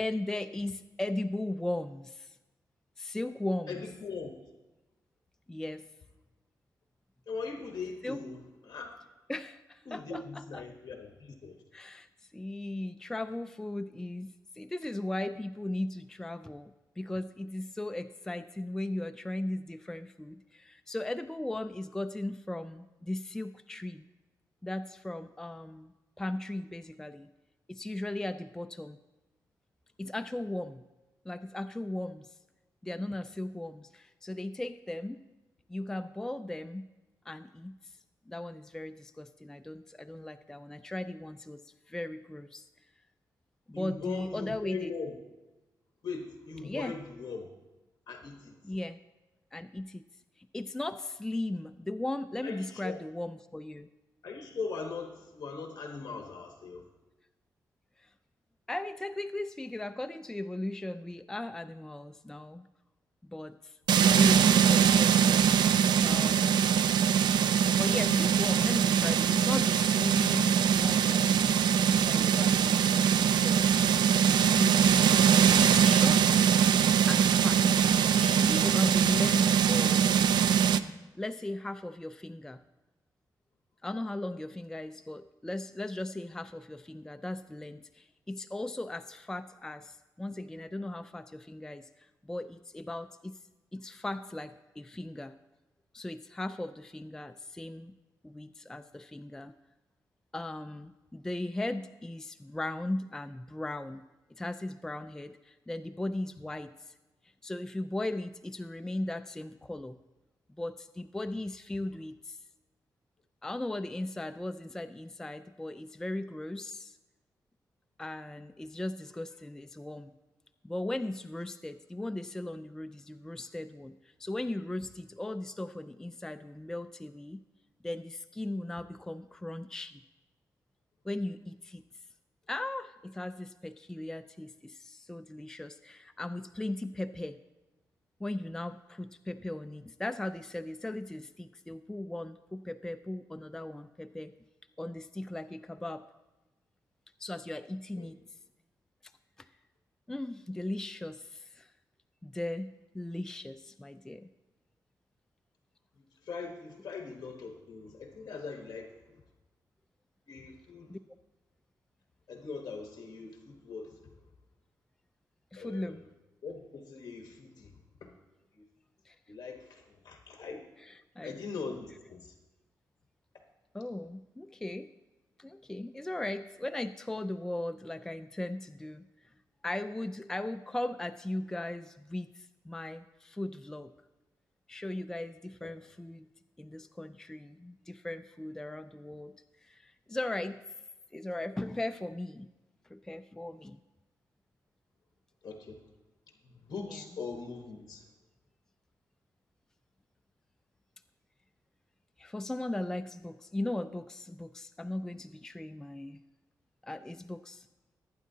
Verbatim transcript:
And there is edible worms, silkworms. Edible. Yes, And when people they eat silk. though, ah, who did this Nigeria? Jesus. See, travel food is. See, this is why people need to travel because it is so exciting when you are trying this different food. So, edible worm is gotten from the silk tree. That's from um, palm tree, basically. It's usually at the bottom. It's actual worm, like it's actual worms. They are known as silkworms. So they take them, you can boil them and eat. That one is very disgusting. I don't I don't like that one. I tried it once, it was very gross. You But the go you other way boil they worm. Wait, you yeah, boil the worm and eat it. yeah, and eat it. It's not slim. The worm, let me Are you describe the sure? worm for you. Are you sure we're not we're not animals ourselves? I mean, technically speaking, according to evolution, we are animals now. But um but yes, this one, let me describe it. It's not the same one like it's short and fat. It should be about the length of, let's say, half of your finger. I don't know how long your finger is, but let's let's just say half of your finger. That's the length. It's also as fat as, once again, I don't know how fat your finger is, but it's about it's it's fat like a finger. So it's half of the finger, same width as the finger. Um, the head is round and brown. It has this brown head. Then the body is white. So if you boil it, it will remain that same color. But the body is filled with, I don't know what the inside was inside the inside, but it's very gross and it's just disgusting. It's warm. But when it's roasted, the one they sell on the road is the roasted one. So when you roast it, all the stuff on the inside will melt away. Then the skin will now become crunchy when you eat it. Ah, it has this peculiar taste. It's so delicious. And with plenty pepper. When you now put pepper on it, that's how they sell it. Sell it in sticks. They'll put one, put pepper, put another one, pepper on the stick like a kebab. So as you are eating it, delicious. Delicious, my dear. You've tried you've tried a lot of things. I think that's why you like food. A food I don't know what I would say, you food what? Foodloom. Um what people say you're a foodie. You, you like food. I I I didn't know all these things. Oh, okay. Okay. It's all right. When I tour the world like I intend to do, I would I will come at you guys with my food vlog. Show you guys different food in this country, different food around the world. It's all right. It's all right. Prepare for me. Prepare for me. Okay. Yeah. Books or movies? For someone that likes books, you know what books? Books. I'm not going to betray my. Uh, it's books.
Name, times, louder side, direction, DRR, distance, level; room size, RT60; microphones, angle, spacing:
voice 1, 0.0-2.4 3.0-3.8 5.5-5.9 8.0-8.2 9.3-10.6 11.7-14.3 14.6-24.0 24.6-25.9 26.2-27.3 27.7-29.0 30.0-30.8 31.3-32.4 32.8-35.2 35.7-36.9 37.3-38.0 38.3-42.6 43.7-44.9 46.6-46.9 48.6-49.0 49.5-50.0 50.4-53.9 58.0-58.1 58.7-62.7 63.2-63.8 64.1-65.4 66.0-66.7 67.8-73.8 74.4-75.0 75.6-76.5 77.1-80.4 81.2-82.6 83.8-93.4 93.7-95.3 95.9-97.9 98.2-99.5 100.3-104.0 104.3-106.9 107.4-110.0 110.6-112.4 113.4-117.0 118.0-120.1 120.6-127.4 127.8-130.0 131.0-131.8 132.5-137.4 138.2-144.3 144.8-146.0 147.2-148.2 150.1-151.7 152.2-154.3 160.9-161.0 165.5-166.0 169.1-169.2 170.8-171.4 173.7-174.9 175.4-179.1 179.6-183.9 184.7-186.3 186.6-189.3 189.6-190.6 191.1-192.5 192.9-193.8 196.9-197.0 202.2-206.2 206.8-207.7, left 1 dB, 10° left, 9 dB, 0.3 m, -37 dB
voice 2, 3.7-4.3 7.3-8.9 9.9-11.6 43.7-45.1 46.0-47.5 48.1-48.6 52.4-53.0 54.2-56.9 148.0-148.1 156.2-159.2 160.3-160.9 162.3-164.2 165.6-166.0 166.4-167.7 168.0-168.1 168.5-168.6 169.3-170.7 171.2-172.3 195.4-195.8 196.4-198.0, left 4 dB, 55° left, 2 dB, 1.2 m, -41 dB
sound 1, 63.9-80.8, right 8 dB, 85° right, 0.4 m, -23 dB
19.0 x 9.2 x 2.7 m, 1.1 s
wide cardioid pair, 115°, 7 cm